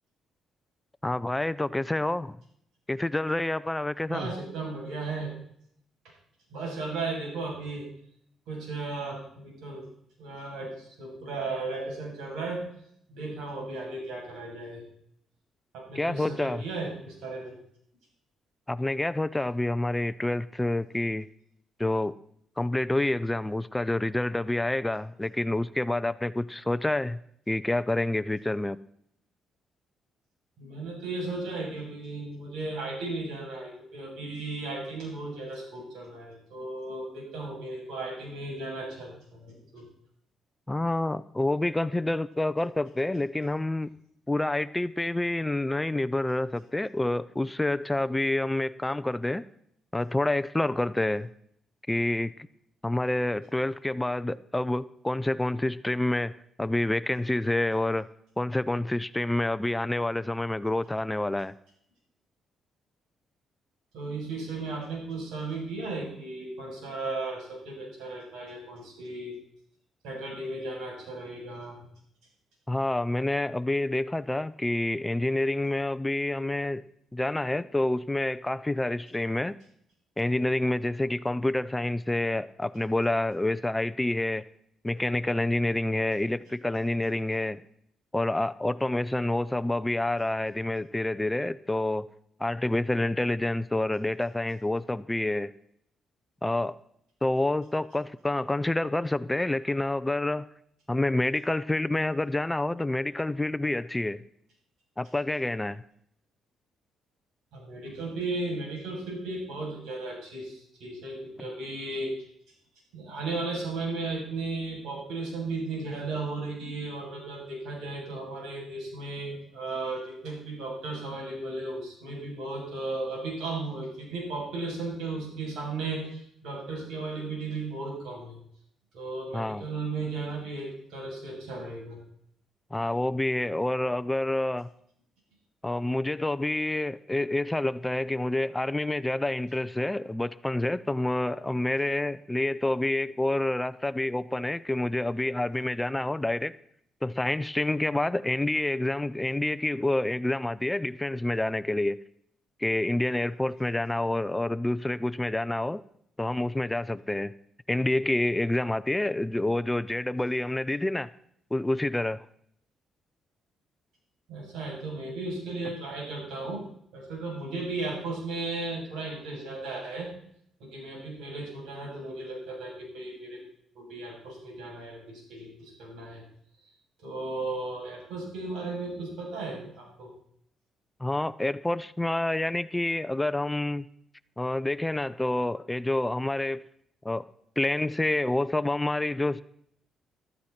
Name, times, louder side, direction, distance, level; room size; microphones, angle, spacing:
voice 1, 1.0-2.4 2.9-4.3 15.9-16.6 18.7-21.3 21.8-22.1 22.6-27.2 27.5-28.8 40.7-43.9 44.3-49.4 49.9-51.3 51.9-52.3 52.8-58.1 58.4-61.5 72.7-76.8 77.1-79.6 80.2-84.4 84.8-87.6 88.1-92.1 92.4-95.5 96.4-96.8 97.2-100.5 100.9-104.2 105.0-105.8 129.3-129.6 132.7-134.7 135.6-146.5 147.0-152.0 152.6-155.8 156.2-157.3 157.7-161.1 161.5-162.2 181.0-183.9 184.4-186.6 187.0-187.3 187.6-189.4, left 1 dB, 10° left, 0.5 m, -28 dB
voice 2, 4.1-5.3 6.5-7.9 8.5-9.8 10.2-12.6 13.1-14.8 15.7-17.6 30.6-39.8 63.9-69.3 70.0-71.8 107.5-112.3 112.9-128.4 128.9-132.0 164.3-166.6 166.9-170.1 170.6-173.4 173.7-176.2 177.0-180.1, right 3 dB, 85° right, 7.9 m, -35 dB
15.0 x 13.5 x 4.4 m
cardioid pair, 90°, 0 cm